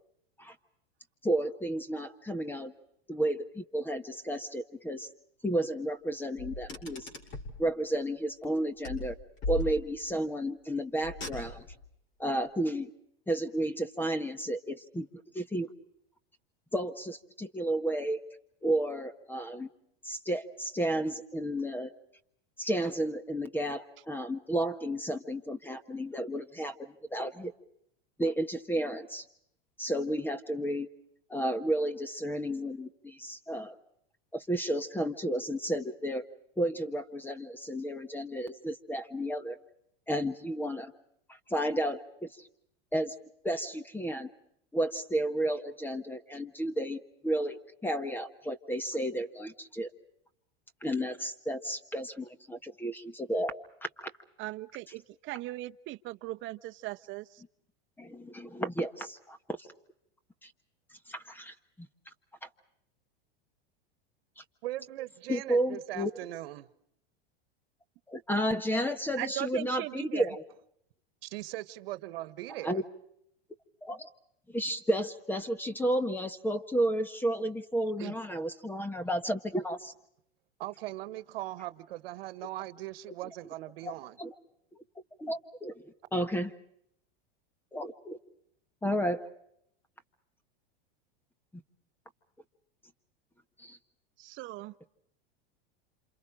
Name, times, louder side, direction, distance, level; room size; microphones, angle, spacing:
voice 1, 1.2-2.7 3.1-5.1 5.4-7.1 7.6-9.2 9.5-11.6 12.2-12.9 13.3-15.1 15.3-15.7 16.7-18.2 18.6-19.7 20.0-21.9 22.6-27.5 28.2-29.2 29.8-30.9 31.3-33.8 34.3-36.2 36.6-39.6 40.1-40.9 41.5-42.0 42.9-43.1 43.4-44.3 44.7-49.9 50.8-53.6 54.0-54.1 58.0-59.4 60.4-60.5 61.1-61.5 64.4-64.5 65.3-66.1 68.1-70.4 72.6-72.8 73.8-74.1 74.5-79.9 83.8-84.3 85.2-85.7 86.1-86.5 87.7-88.2 88.8-89.3 93.6-93.8, right 1 dB, 5° left, 1.5 m, -32 dB
Car, 6.4-7.6 8.8-10.2 11.0-11.8, left 2 dB, 40° left, 6.3 m, -38 dB
voice 2, 54.4-57.4 69.2-70.3 78.0-78.1 94.2-94.7, right 18 dB, 40° right, 1.0 m, -39 dB
voice 3, 64.6-66.7 71.2-72.8 78.0-78.1 80.6-84.2, right 16 dB, 75° right, 1.4 m, -40 dB
28.0 x 28.0 x 5.0 m
supercardioid pair, 125°, 30 cm